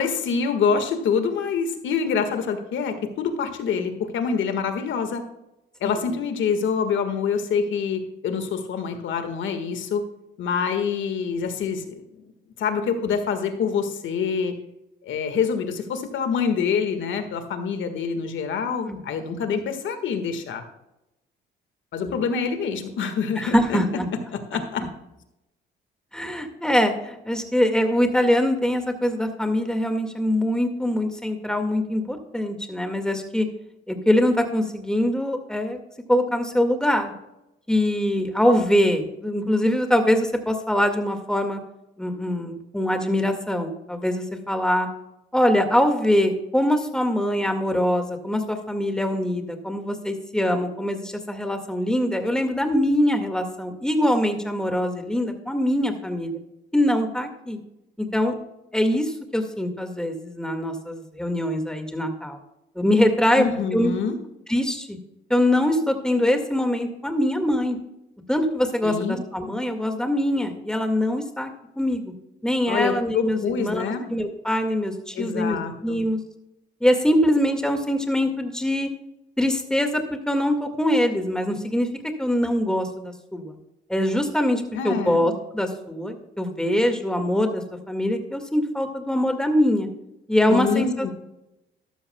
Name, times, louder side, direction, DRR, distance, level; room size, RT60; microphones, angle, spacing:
voice 1, 0.0-5.2 5.8-10.0 10.4-12.2 12.6-14.5 15.0-20.6 21.9-23.8 24.3-24.8 63.4-64.2 68.8-69.2 72.7-74.0 75.1-76.0 84.7-85.2 90.5-91.1, left 6 dB, 75° left, 7 dB, 1.7 m, -26 dB
voice 2, 23.4-24.1 26.1-33.5 33.9-35.8 36.1-37.1 37.7-41.6 42.0-44.9 45.3-56.4 56.7-57.6 58.0-58.4 58.7-62.4 62.8-63.5 63.7-63.9 64.5-65.0 65.3-67.8 68.3-71.5 71.8-72.1 72.4-76.2 76.8-78.9 79.4-81.9 82.2-83.5 83.9-89.9 90.3-91.1, left 1 dB, 5° left, 5 dB, 1.9 m, -23 dB
13.5 x 12.0 x 2.3 m, 0.90 s
cardioid pair, 90°, 20 cm